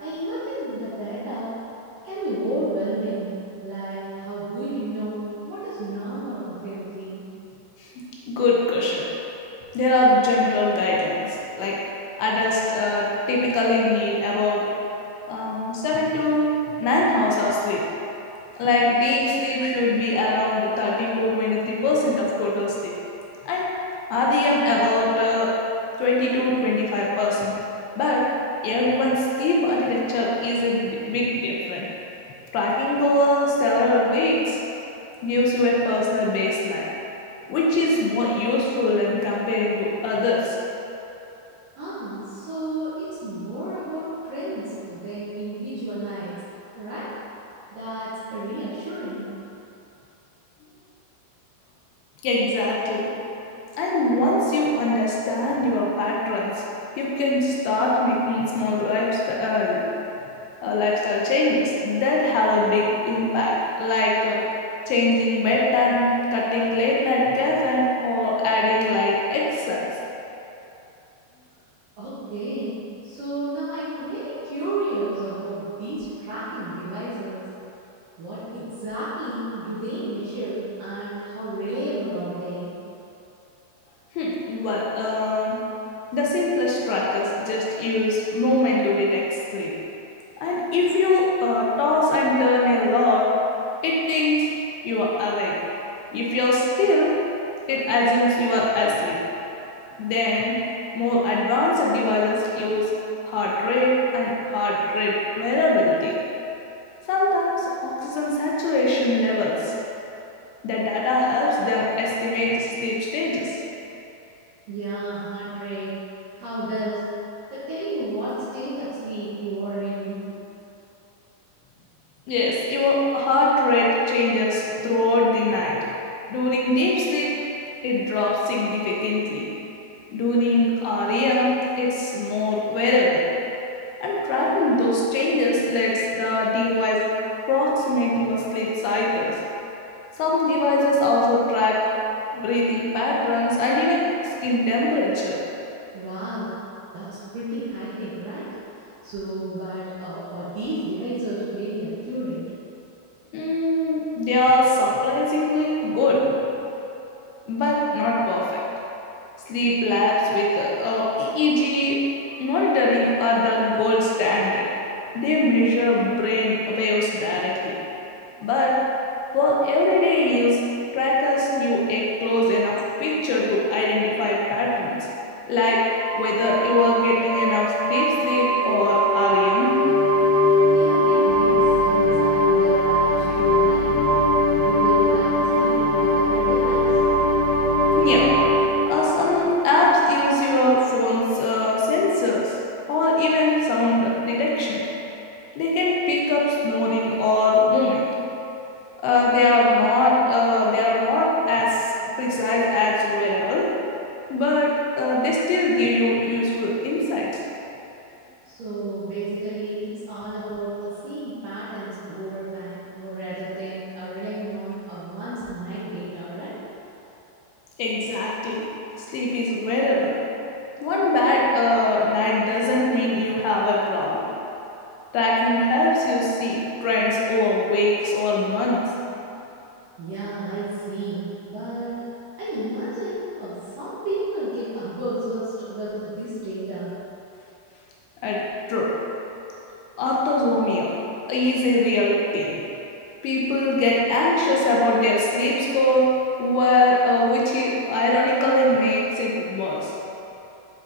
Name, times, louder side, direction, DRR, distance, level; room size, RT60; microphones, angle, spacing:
voice 1, 0.0-1.5 2.0-3.3 3.6-7.2 41.8-46.4 46.7-47.1 47.7-49.3 72.0-77.4 78.2-82.7 114.7-116.0 116.4-117.1 117.5-120.3 145.9-146.5 146.9-148.5 149.0-152.5 162.3-162.5 180.7-184.0 184.6-186.9 208.4-216.6 230.0-232.1 232.4-237.0, right 1 dB, 75° right, -12 dB, 2.1 m, -31 dB
voice 2, 8.3-9.1 9.7-11.8 12.2-14.6 15.3-17.8 18.6-22.9 23.5-23.7 24.1-25.5 26.0-27.5 27.9-28.2 28.6-31.9 32.5-34.6 35.2-36.8 37.5-40.6 52.2-53.1 53.8-56.6 57.0-59.8 60.6-64.4 64.9-69.9 84.1-85.6 86.1-89.7 90.4-93.3 93.8-94.5 94.8-95.5 96.1-97.1 97.7-99.2 100.0-100.5 100.9-102.9 103.2-106.1 107.1-109.7 110.6-113.6 122.3-125.8 126.3-127.3 127.8-129.4 130.1-133.2 134.0-137.0 137.5-139.3 140.2-141.8 142.3-144.0 144.4-145.4 153.3-156.2 157.5-158.6 159.5-162.0 162.4-164.7 165.1-167.8 168.4-168.7 169.3-175.0 175.5-175.8 176.2-179.8 188.0-188.3 188.9-192.6 192.9-194.8 195.6-198.1 199.0-203.7 204.3-207.3 217.8-218.7 219.1-220.2 220.8-224.3 225.1-228.8 238.2-238.4 238.7-238.9 240.0-241.0 241.3-242.5 243.2-246.1 246.4-249.9, left 2 dB, 80° left, -4 dB, 3.0 m, -21 dB
sound 1, 175.9-190.3, left 1 dB, 65° left, 1.9 m, -20 dB
8.5 x 5.0 x 2.6 m, 3.0 s
omnidirectional pair, 5.2 m